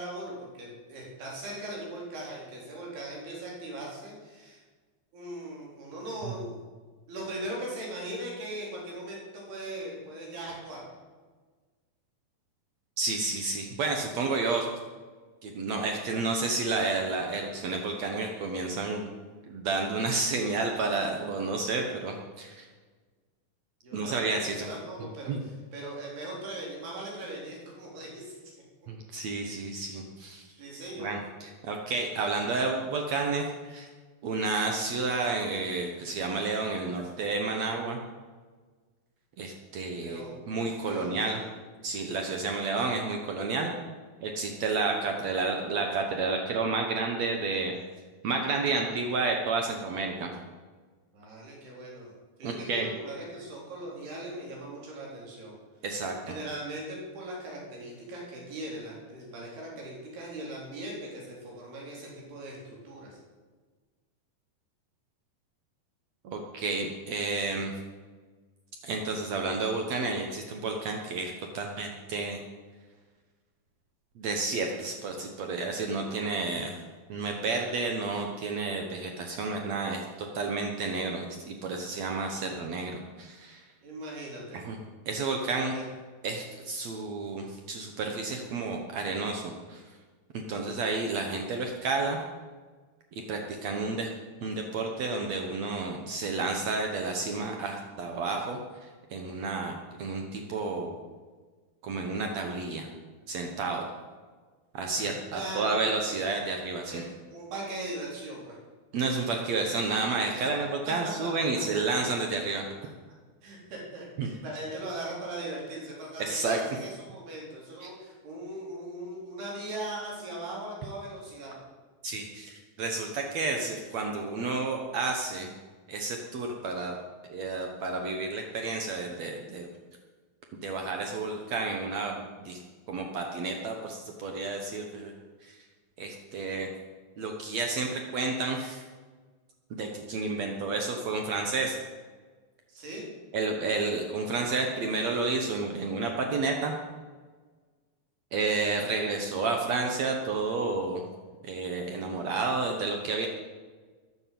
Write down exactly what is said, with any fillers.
porque está cerca del volcán, que ese volcán empieza a activarse, uno no, lo primero que se imagina es que en cualquier momento puede, puede ya actuar. Sí, sí, sí. Bueno, supongo yo que no, es que no sé si la- las erupciones volcánicas comienzan dando una señal para, o no sé, pero Yo no sabría tampoco, yo decirlo. tampoco, pero, pero es mejor prevenir, más vale prevenir, como dice. Sí, sí, sí. Sí, señor. Bueno, ok, hablando de volcanes, una ciudad eh, que se llama León, en el norte de Managua, este, León. muy colonial. Sí, la ciudad se llama León, es muy colonial. Existe la catedral, la catedral creo más grande de, más grande y antigua de toda Centroamérica. Vale, qué bueno. Fíjate Ok, que los lugares que son coloniales me llaman mucho la atención. exacto. Generalmente por las características que tiene, las principales características y el ambiente que se forma en ese tipo de estructuras. Ok, em, entonces hablando de volcanes, existe un volcán que es totalmente desiertos, por, si podría decir, no tiene, no es verde, no tiene vegetación, no es nada, es totalmente negro y por eso se llama Cerro Negro. Imagínate, Ujú. Ese volcán tremendo. es su, su superficie es como arenoso, entonces ahí la gente lo escala y practican un, de- un deporte donde uno se lanza desde la cima hasta abajo en una, en un tipo, como en una tablilla, sentado. Así a, a toda Una, velocidad desde arriba, así. un parque de diversión, pues. No es un parque de diversión, nada más. Escalan el volcán, suben y se lanzan desde arriba. La gente lo agarra para divertirse, para también Exacto. quedarse en esos momentos. Eso es un- un- una vía hacia abajo a toda velocidad. Sí. Resulta que es cuando uno hace ese tour para, eh, para vivir la experiencia de, de- de- de bajar ese volcán en una di- como patineta, pues se podría decir, este, lo que ya siempre cuentan de que quien inventó eso fue un francés. ¿Sí? El, el- un francés primero lo hizo en, en una patineta, eh, regresó a Francia todo eh, enamorado de lo que había.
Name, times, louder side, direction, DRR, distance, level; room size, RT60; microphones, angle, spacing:
voice 1, 0.0-4.6 5.1-6.6 7.1-10.8 23.8-28.4 30.2-31.1 39.9-40.4 40.8-41.5 51.1-52.1 52.4-55.6 56.2-63.2 83.8-84.7 85.7-85.9 105.0-105.7 106.1-106.2 106.9-108.6 110.3-110.5 110.9-111.3 111.7-111.8 112.2-112.3 113.4-121.6 142.7-143.0, right 1 dB, 65° right, -3 dB, 5.9 m, -39 dB
voice 2, 13.0-14.7 15.4-19.1 19.5-22.6 23.9-24.7 25.3-25.4 28.9-30.4 31.0-33.9 34.2-38.0 39.4-41.4 41.8-43.7 44.2-47.7 48.2-50.3 52.4-52.9 55.8-56.1 66.2-67.7 68.8-72.4 74.2-76.8 77.1-83.6 84.6-84.8 85.0-85.7 86.2-89.8 90.5-92.2 93.3-94.1 94.4-98.6 99.1-100.9 101.8-102.9 103.3-103.8 104.7-107.0 108.9-112.6 114.2-114.3 116.2-116.6 117.8-117.9 122.0-125.5 125.9-126.9 127.3-129.7 130.5-132.6 132.9-135.1 135.5-135.6 136.0-136.7 137.2-138.8 139.7-141.8 143.3-146.7 148.3-151.0 151.4-153.3, right 3 dB, 80° right, 3 dB, 1.5 m, -31 dB
14.0 x 10.5 x 7.7 m, 1.4 s
omnidirectional pair, 5.1 m